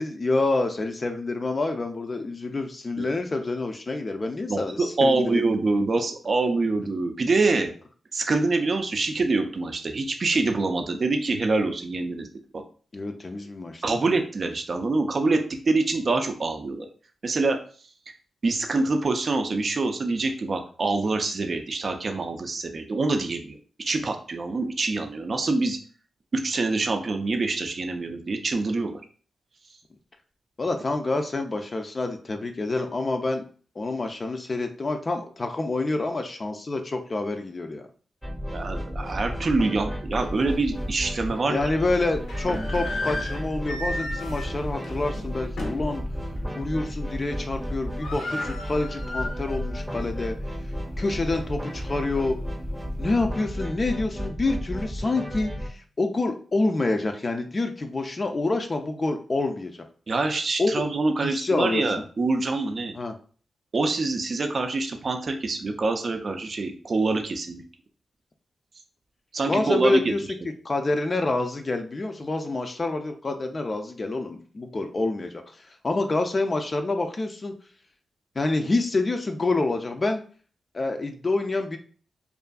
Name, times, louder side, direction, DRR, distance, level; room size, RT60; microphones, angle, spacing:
voice 1, 0.0-5.4 12.9-13.8 30.6-33.4 33.8-37.9 41.5-46.0 46.6-50.3 51.0-52.4 53.0-59.7 60.6-60.8 61.2-61.9 63.0-63.1 69.5-70.2 70.6-77.5 78.4-80.2 80.7-81.8, left 2 dB, 45° left, 5 dB, 0.3 m, -27 dB
voice 2, 4.5-7.7 8.1-12.3 12.5-12.6 13.8-16.9 17.2-17.6 18.4-25.8 26.3-29.0 38.5-41.8 60.1-62.9 63.7-67.6 69.3-70.1, right 3 dB, 55° right, 6 dB, 0.4 m, -25 dB
sound 1, 38.2-55.7, equal, 10° right, 0.7 m, -33 dB
sound 2, 40.4-40.5 41.0-41.1 42.1-45.9 46.3-46.5 46.8-47.3 47.5-47.6 47.8-49.8 50.2-50.3 50.9-52.2, left 2 dB, 85° left, 0.6 m, -35 dB
2.5 x 2.4 x 2.2 m, 0.42 s
cardioid pair, 50°, 0 cm